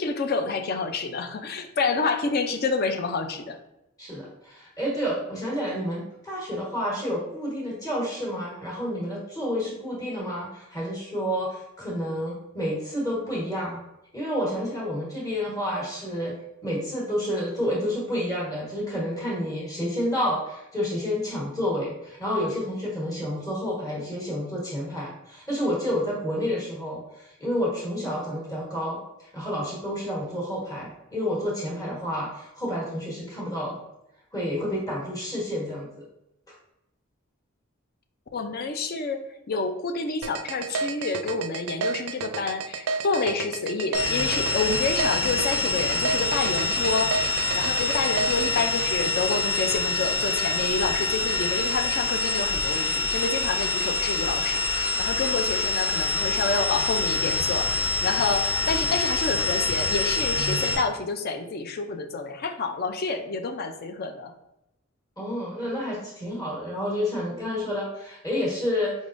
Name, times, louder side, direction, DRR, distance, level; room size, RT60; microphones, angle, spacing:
voice 1, 0.0-3.6 38.3-39.2 39.5-64.3, left 4 dB, 45° left, 6 dB, 0.4 m, -28 dB
voice 2, 4.0-13.8 14.1-16.3 16.6-33.8 34.3-36.0 65.2-69.0, equal, 15° left, -6 dB, 1.3 m, -29 dB
sound 1, 40.2-48.6, right 5 dB, 80° right, 0.4 m, -30 dB
sound 2, 43.9-60.8, left 3 dB, 70° left, 1.4 m, -26 dB
5.1 x 3.5 x 2.5 m, 0.85 s
head